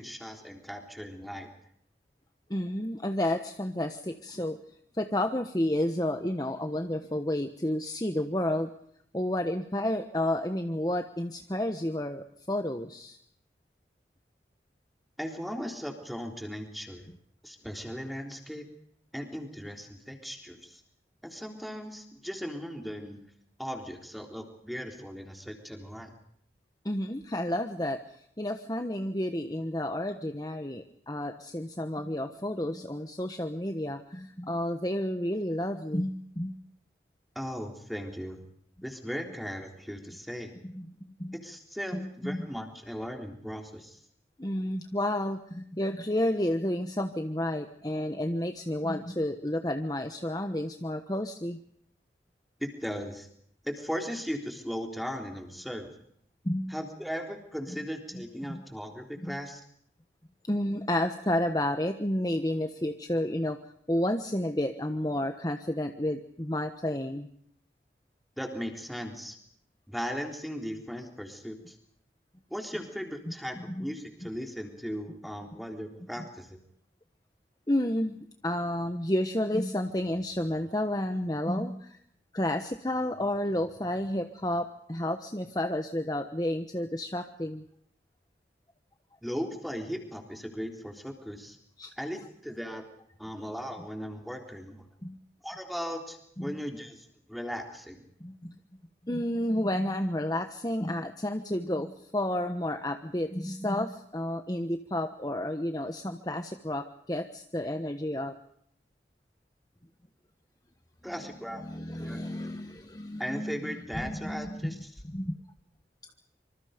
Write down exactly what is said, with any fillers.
shots and capturing light. Mm, that's fantastic. So, photography is, a you know, a wonderful way to see the world. What inspire? Uh, I mean, what inspires your photos? I found myself drawn to nature, especially landscape and interesting textures, and sometimes just a mundane objects that look beautiful in a certain light. Mm-hmm. I love that. You know, finding beauty in the ordinary. Uh, seen some of your photos on social media. Uh, they're really lovely. Oh, thank you. That's very kind of you to say. It's still very much a learning process. Mm, wow, you're clearly doing something right, and it makes me want to look at my surroundings more closely. It does. It forces you to slow down and observe. Have you ever considered taking a photography class? Mm, I've thought about it. Maybe in the future, you know, once in a bit, I'm more confident with my playing. That makes sense. Balancing different pursuits. What's your favorite type of music to listen to um, while you're practicing? Mm, um, usually something instrumental and mellow. Classical or lo-fi hip hop helps me focus without being too distracting. Lo-fi hip hop is a great for focus. I listen to that um, a lot when I'm working. What about when you're just relaxing? Mm, when I'm relaxing, I tend to go for more upbeat stuff, uh, indie pop or you know some classic rock gets the energy up. Classic rap. Any favorite dance or artists?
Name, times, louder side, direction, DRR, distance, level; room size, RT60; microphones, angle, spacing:
voice 1, 0.0-1.5 15.2-17.1 17.4-18.7 19.1-20.8 21.2-23.2 23.6-26.1 37.4-38.4 38.8-40.5 41.3-44.0 52.6-53.3 53.6-55.9 56.7-59.6 68.4-69.4 69.9-71.8 72.5-76.6 89.2-91.6 92.0-92.8 93.2-94.9 95.4-98.0 111.0-111.6 111.9-112.2 113.2-114.9, equal, ahead, 3 dB, 3.6 m, -37 dB
voice 2, 2.5-4.6 4.9-8.7 9.1-13.2 26.8-36.6 40.7-40.9 41.2-41.3 41.9-42.4 44.4-51.6 56.4-56.8 57.7-57.8 58.1-58.2 58.5-58.6 59.2-59.4 60.5-63.6 63.9-67.3 73.6-73.9 77.7-78.2 78.4-82.0 82.3-87.6 91.8-91.9 95.0-95.2 96.4-96.5 98.2-98.5 99.0-108.3 111.2-114.7 115.0-115.4, left 1 dB, 20° left, 6 dB, 1.2 m, -31 dB
26.0 x 26.0 x 5.2 m, 0.68 s
head